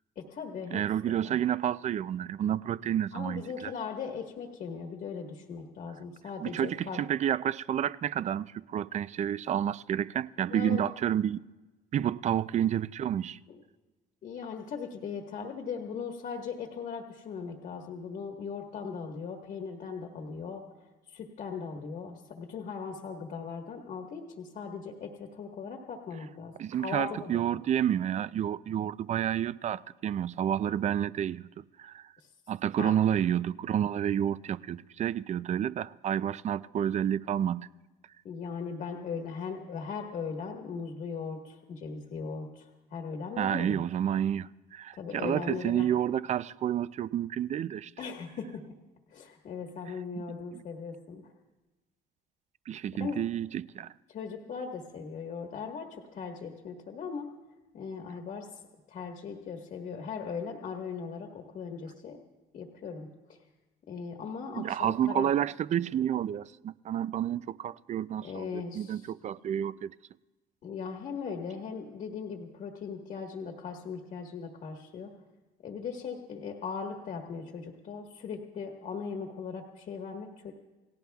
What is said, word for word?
E tabii Eğer o hepsi. giriyorsa yine fazla yiyor bunlar. E bundan protein ne zaman Ama yiyecekler? bizimkiler de ekmek yemiyor. Bir de öyle düşünmek lazım. Bir Sadece çocuk için kar... peki yaklaşık olarak ne kadarmış bir protein seviyesi alması gereken? Yani bir günde Yani atıyorum bir bir but tavuk yiyince bitiyor mu iş? Yani tabii ki de yeterli. Bir de bunu sadece et olarak düşünmemek lazım. Bunu yoğurttan da alıyor, peynirden de alıyor, sütten de alıyor. Sa- Bütün hayvansal gıdalardan aldığı için sadece et ve tavuk olarak bakmamak lazım. Bizimki artık Kahvaltılık yoğurdu yemiyor ya. Yo yoğurdu bayağı yiyordu da artık yemiyor. Sabahları benle de yiyordu. Hatta granola yani yiyordu. Granola ve yoğurt yapıyordu. Güzel gidiyordu öyle de. Aybars'ın artık o özelliği kalmadı. yani ben öyle hem her öğlen muzlu yoğurt, cevizli yoğurt her öğlen Ha iyi o veriyorum. zaman yiyor. Tabii Ya zaten seni öğlenleri yoğurda karşı koyması çok mümkün değil de işte. evet sen benim yoğurdumu seviyorsun. Bir şekilde Ben yiyecek yani. Çocuklar da seviyor yoğurt. Ervar çok tercih etmiyor tabii ama e, Aybars tercih ediyor, seviyor. Her öğlen ara öğün olarak okul öncesi yapıyorum. E, ama Ya akşama hazmı karan kolaylaştırdığı için iyi oluyor aslında. Bana, bana en çok katkı oradan sağlıyor. e, Midem çok rahatlıyor yoğurt yedikçe. ya hem öyle hem dediğim gibi protein ihtiyacını da kalsiyum ihtiyacını da karşılıyor. E, bir de şey e, ağırlık da yapmıyor çocukta. Sürekli ana yemek olarak bir şey vermek çok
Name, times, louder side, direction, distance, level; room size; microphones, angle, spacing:
voice 1, 0.1-1.4 3.1-7.0 10.5-10.8 13.5-13.6 14.2-20.6 21.1-26.5 26.8-27.6 32.2-32.3 32.8-33.0 38.2-43.8 45.0-45.9 48.0-48.6 49.1-51.3 53.0-53.2 54.1-57.3 57.7-58.6 58.9-62.2 62.5-63.4 63.9-65.3 68.2-69.1 70.6-75.1 75.6-80.5, left 5 dB, 55° left, 1.5 m, -39 dB
voice 2, 0.7-3.7 6.4-11.4 11.9-13.4 26.6-32.1 32.5-37.7 43.4-47.9 50.5-50.6 52.7-53.9 64.6-70.0, right 10 dB, 45° right, 0.4 m, -30 dB
29.0 x 18.0 x 2.4 m
cardioid pair, 110°, 17 cm